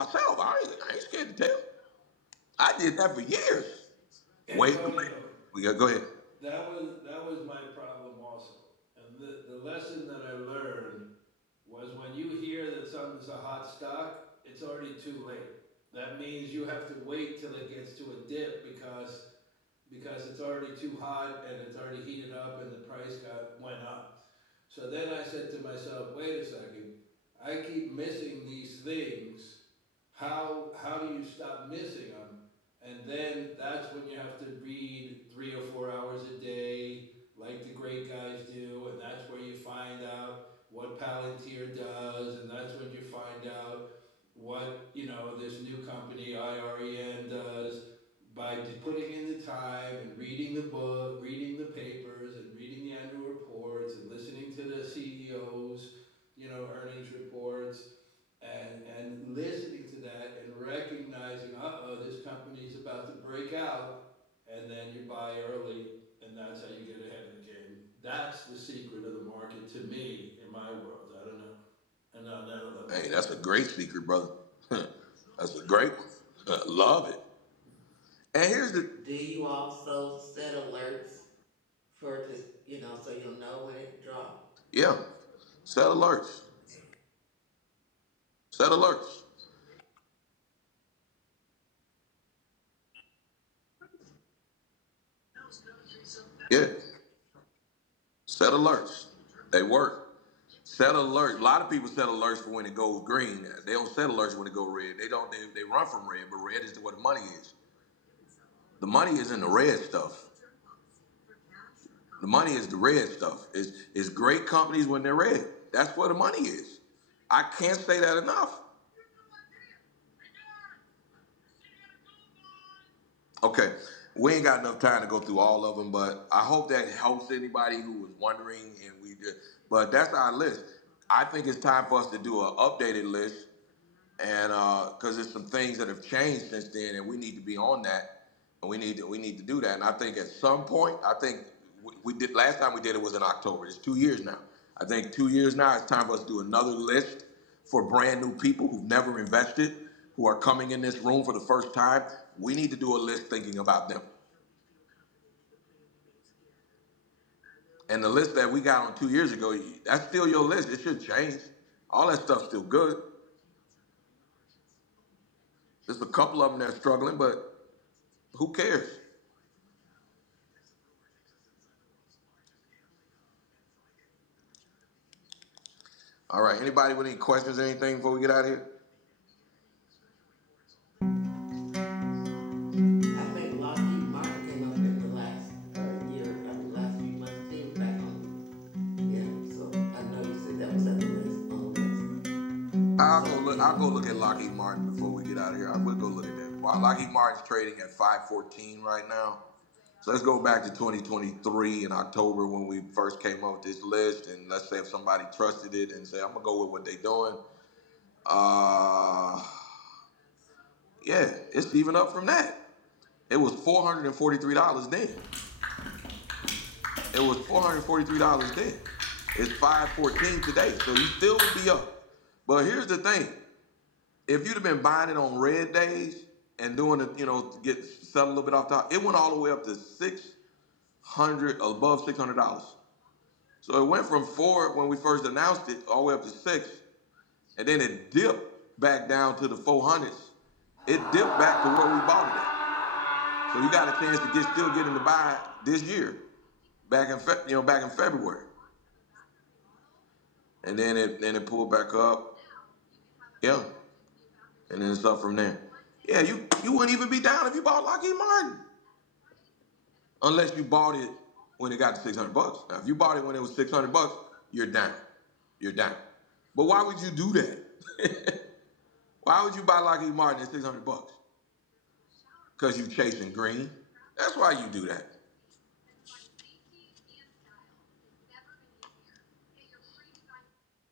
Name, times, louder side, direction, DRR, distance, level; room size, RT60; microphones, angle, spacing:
voice 1, 0.0-1.6 2.6-3.8 4.5-4.8 5.5-6.1 72.9-74.3 74.7-74.9 75.4-76.1 76.5-77.2 78.3-78.9 84.7-85.0 85.7-86.4 88.5-89.2 95.4-96.9 98.3-99.0 99.4-100.0 100.7-107.4 108.8-110.2 111.5-111.7 112.1-116.7 117.3-118.6 119.3-119.4 120.4-120.7 122.4-122.8 123.4-129.4 129.7-130.6 131.1-133.4 134.2-138.0 138.6-141.4 141.8-144.4 144.8-147.1 147.7-149.7 150.2-152.1 152.4-154.0 157.9-161.4 161.9-163.0 165.9-167.4 168.3-168.9 176.3-178.6 193.0-199.4 200.0-207.4 208.3-210.0 211.0-212.5 213.3-215.1 217.1-218.8 219.3-221.9 222.5-223.3 224.3-226.2 226.6-230.3 231.1-232.6 233.7-236.7 237.6-238.4 238.8-240.2 240.9-242.5 243.5-246.2 246.9-248.4 250.6-252.2 252.5-252.6 253.4-253.7 254.7-258.6 260.2-261.1 261.6-264.1 264.5-265.0 265.6-266.0 266.6-267.6 267.9-268.4 269.3-271.0 272.6-273.7 274.2-275.0 276.1-276.2, left 6 dB, 85° left, 14 dB, 0.4 m, -27 dB
voice 2, 4.5-5.2 6.4-8.7 9.0-11.0 11.7-14.1 14.4-15.5 15.9-19.2 19.9-24.4 24.7-26.9 27.3-29.6 30.1-32.4 32.8-37.0 37.3-40.4 40.7-43.9 44.3-47.8 48.2-56.1 56.4-57.8 58.4-63.9 64.5-65.9 66.2-71.5 72.1-73.4, equal, 30° right, -5 dB, 3.0 m, -41 dB
voice 3, 79.0-81.2 82.0-84.3 86.7-86.8 183.1-188.3 189.0-191.9 193.2-194.3 200.3-200.7, left 1 dB, 80° right, -3 dB, 2.8 m, -40 dB
Acoustic guitar, 181.0-197.0, left 1 dB, 5° right, 0.5 m, -32 dB
sound 1, 215.1-221.8, left 2 dB, 30° left, 1.5 m, -33 dB
Screaming, 240.8-245.7, left 2 dB, 15° left, 0.9 m, -29 dB
6.2 x 5.2 x 6.3 m, 0.81 s
head